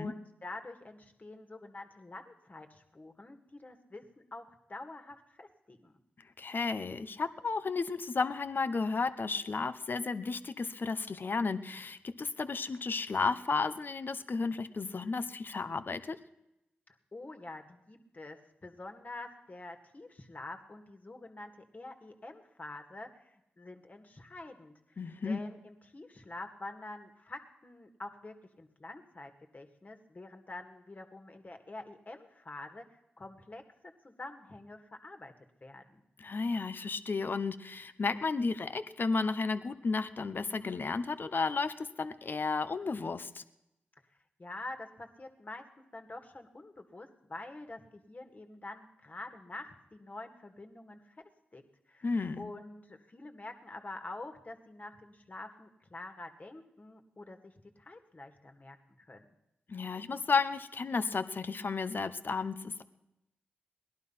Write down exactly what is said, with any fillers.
Und dadurch entstehen sogenannte Langzeitspuren, die das Wissen auch dauerhaft festigen. Okay, ich habe auch in diesem Zusammenhang mal gehört, dass Schlaf sehr, sehr wichtig ist für das Lernen. Gibt es da bestimmte Schlafphasen, in denen das Gehirn vielleicht besonders viel verarbeitet? Oh ja, die gibt es. Besonders der Tiefschlaf und die sogenannte R E M-Phase sind entscheidend. Mhm. Denn im Tiefschlaf wandern Fakten auch wirklich ins Langzeitgedächtnis, während dann wiederum in der R E M-Phase komplexe Zusammenhänge verarbeitet werden. Ah ja, ich verstehe. Und merkt man direkt, wenn man nach einer guten Nacht dann besser gelernt hat oder läuft es dann eher unbewusst? Ja, das passiert meistens dann doch schon unbewusst, weil das Gehirn eben dann gerade nachts die neuen Verbindungen festigt. Hm. Und viele merken aber auch, dass sie nach dem Schlafen klarer denken oder sich Details leichter merken können. Ja, ich muss sagen, ich kenne das tatsächlich von mir selbst. Abends ist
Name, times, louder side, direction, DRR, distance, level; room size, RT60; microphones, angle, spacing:
voice 1, 0.0-4.0 4.3-5.9 16.9-25.0 25.2-33.6 34.0-35.3 35.6-36.0 44.4-45.6 45.9-51.2 51.5-59.3, left 2 dB, 40° left, 5 dB, 2.0 m, -47 dB
voice 2, 6.4-16.2 25.0-25.4 36.2-43.4 52.0-52.5 59.7-62.8, left 4 dB, 55° left, 12 dB, 0.9 m, -33 dB
18.0 x 11.5 x 5.7 m, 0.88 s
cardioid pair, 45°, 4 cm